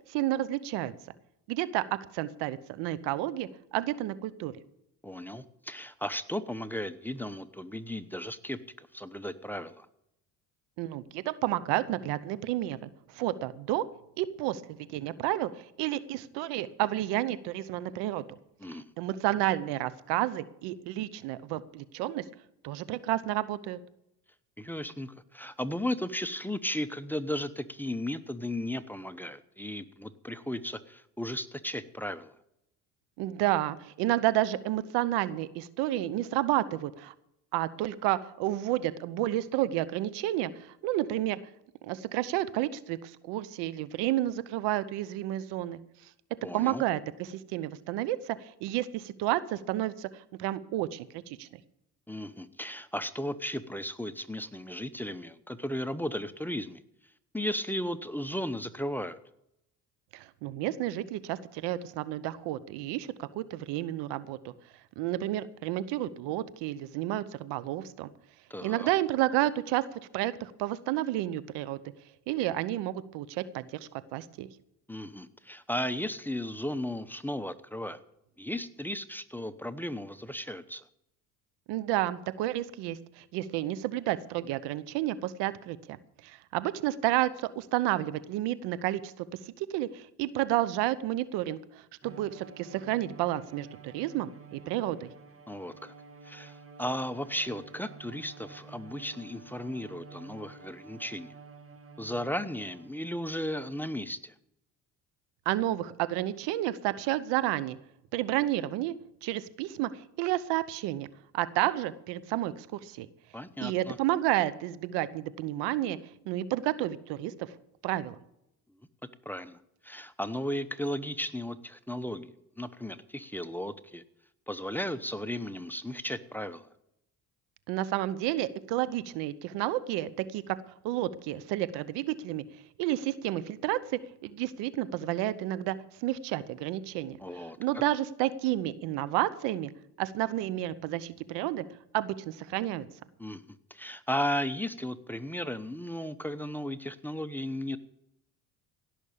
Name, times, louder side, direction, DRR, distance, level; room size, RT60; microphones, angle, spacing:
voice 1, 0.1-0.9 1.5-4.5 10.8-13.8 14.2-18.2 18.7-22.2 22.6-23.8 33.2-37.1 37.5-41.4 41.8-45.8 46.5-51.5 60.1-64.5 65.0-68.1 68.6-69.8 70.1-71.8 72.3-74.5 81.7-86.0 86.2-89.3 89.6-95.1 105.5-107.8 108.1-109.0 109.2-111.1 111.3-113.1 113.6-116.0 116.3-117.5 117.8-118.2 127.7-130.6 130.8-132.4 132.8-135.8 136.0-137.2 137.6-139.7 140.0-141.6 141.9-142.8, right 14 dB, 70° right, 16 dB, 0.9 m, -31 dB
voice 2, 5.0-9.9 18.6-18.9 24.6-32.3 46.4-46.8 52.1-56.8 57.3-59.2 68.5-68.9 74.9-78.0 78.4-80.8 95.5-95.9 96.2-101.3 102.0-104.3 113.3-114.0 119.2-122.3 122.6-124.0 124.5-126.7 137.2-137.6 143.2-147.8, left 1 dB, 5° left, 13 dB, 0.9 m, -35 dB
Bowed string instrument, 92.0-103.2, right 4 dB, 30° right, 1.8 m, -50 dB
17.0 x 6.3 x 8.5 m, 0.79 s
hypercardioid pair, 65°, 43 cm